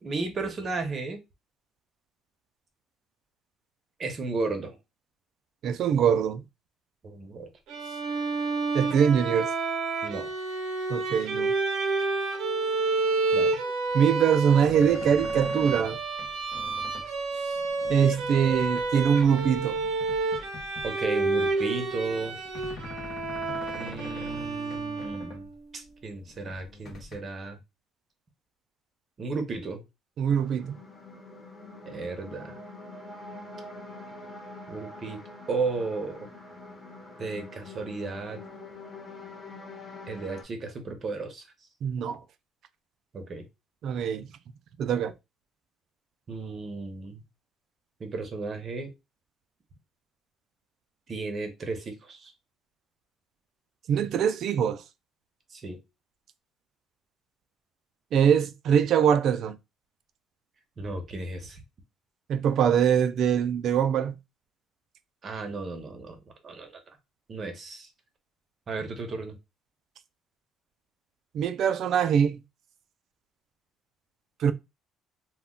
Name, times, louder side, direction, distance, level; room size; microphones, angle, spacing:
voice 1, 0.0-1.2 4.0-4.8 7.0-7.5 10.0-10.3 13.3-13.6 20.8-22.4 23.7-27.6 29.2-29.8 31.9-32.6 34.7-35.2 35.5-36.3 37.2-38.4 40.1-41.4 43.1-43.5 46.3-47.2 48.0-48.9 51.1-52.3 55.5-55.8 60.8-61.6 65.2-66.8 67.3-67.9 68.7-69.3, right 3 dB, 40° right, 0.7 m, -34 dB
voice 2, 5.6-6.4 8.7-9.5 10.9-11.5 13.9-16.0 17.9-19.8 30.2-30.8 41.8-42.2 43.8-44.3 44.8-45.1 53.9-54.8 58.1-59.6 62.3-64.2 71.3-72.4 74.4-74.5, right 8 dB, 60° right, 0.3 m, -23 dB
Bowed string instrument, 7.7-25.5, right 3 dB, 80° right, 0.7 m, -29 dB
sound 1, 13.9-21.2 21.4-25.5 25.8-27.2, left 3 dB, 45° left, 0.8 m, -44 dB
sound 2, 30.2-40.4, left 2 dB, 15° left, 1.0 m, -45 dB
2.2 x 2.1 x 3.7 m
cardioid pair, 115°, 0 cm